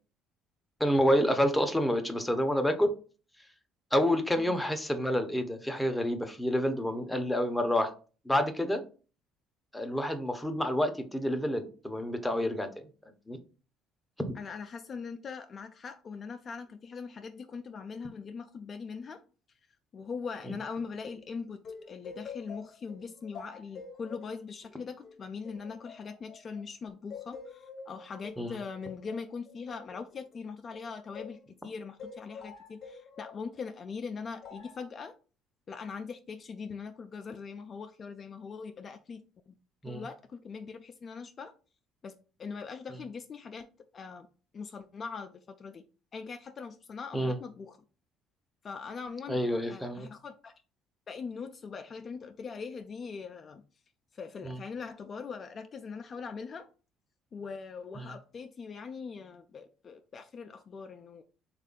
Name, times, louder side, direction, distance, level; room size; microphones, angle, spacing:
voice 1, 0.8-2.9 3.9-7.9 8.3-8.8 9.7-12.9 13.3-13.4 14.2-14.3 28.4-28.6 39.8-40.0 47.1-47.4 49.3-50.1 54.5-54.6 58.0-58.1, equal, 5° left, 0.6 m, -28 dB
voice 2, 14.3-19.2 19.9-21.6 21.9-35.1 35.7-39.5 39.9-41.5 42.0-43.7 43.9-44.3 44.5-45.8 46.1-47.8 48.6-50.5 51.1-53.6 54.1-56.7 57.3-61.2, left 5 dB, 40° left, 0.3 m, -41 dB
sound 1, 21.6-26.7 27.1-31.5 32.0-33.4 34.4-34.9, left 5 dB, 55° left, 0.8 m, -47 dB
3.1 x 2.4 x 3.7 m
supercardioid pair, 85°, 0 cm